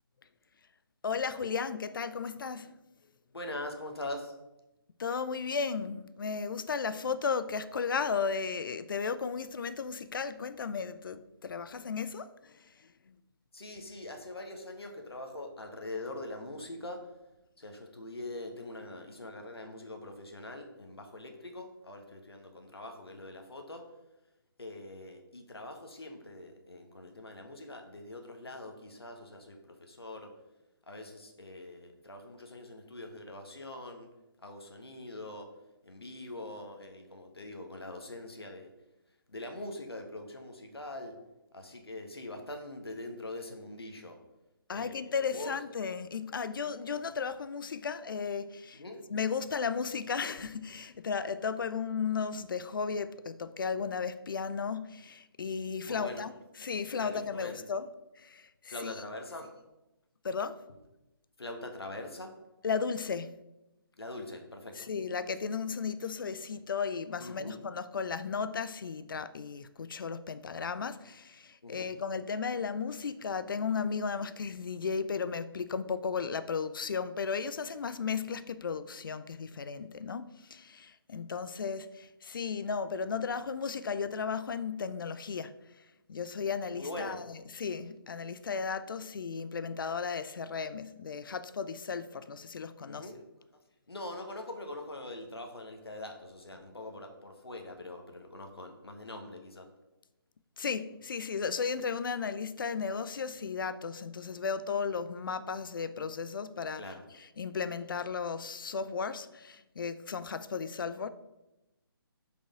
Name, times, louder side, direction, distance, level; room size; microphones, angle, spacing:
voice 1, 1.0-2.7 5.0-13.2 44.7-48.8 49.1-56.3 56.6-57.9 58.2-58.9 60.2-60.6 62.6-63.3 64.8-85.5 86.1-93.0 100.6-106.8 107.2-111.1, left 5 dB, 60° left, 0.5 m, -35 dB
voice 2, 3.3-4.3 13.5-17.0 17.6-23.8 24.6-30.3 30.9-34.1 34.4-35.5 35.8-38.7 39.3-41.2 41.5-44.2 44.7-45.5 48.8-49.0 55.8-56.3 57.0-57.6 58.7-59.5 61.4-62.3 64.0-64.9 67.2-67.6 71.6-71.9 86.7-87.2 92.9-93.2 93.9-99.7 106.8-107.0, left 1 dB, 85° left, 1.3 m, -43 dB
5.6 x 5.1 x 4.9 m
figure-of-eight pair, 150°, 13 cm